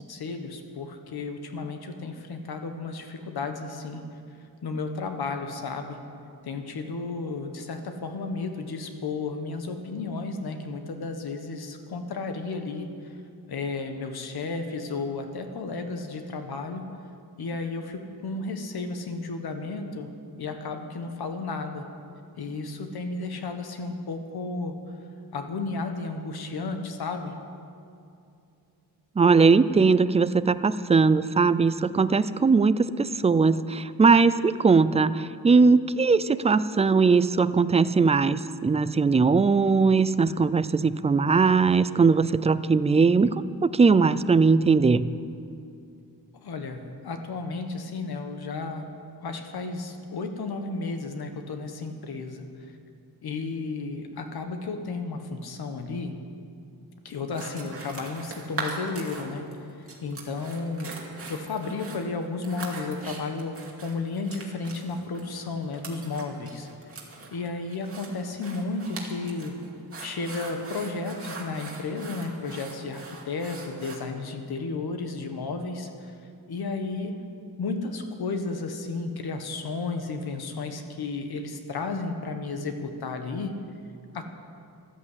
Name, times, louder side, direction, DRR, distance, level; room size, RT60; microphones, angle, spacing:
voice 1, 0.1-4.0 4.6-6.0 6.4-12.9 13.5-16.8 17.4-20.1 20.4-21.8 22.4-24.7 25.3-27.3 46.3-48.9 49.2-52.4 53.2-56.2 57.0-59.4 60.0-60.9 61.3-63.5 63.8-66.7 67.3-69.5 70.0-75.9 76.5-77.1 77.6-83.5 84.1-84.3, left 3 dB, 75° left, 6 dB, 1.5 m, -33 dB
voice 2, 29.2-43.3 43.7-45.0, right 4 dB, 20° right, 14 dB, 0.3 m, -20 dB
sound 1, 57.3-59.5 59.9-74.0, right 3 dB, 35° right, 2.4 m, -41 dB
14.0 x 12.0 x 8.0 m, 2.5 s
wide cardioid pair, 150°, 38 cm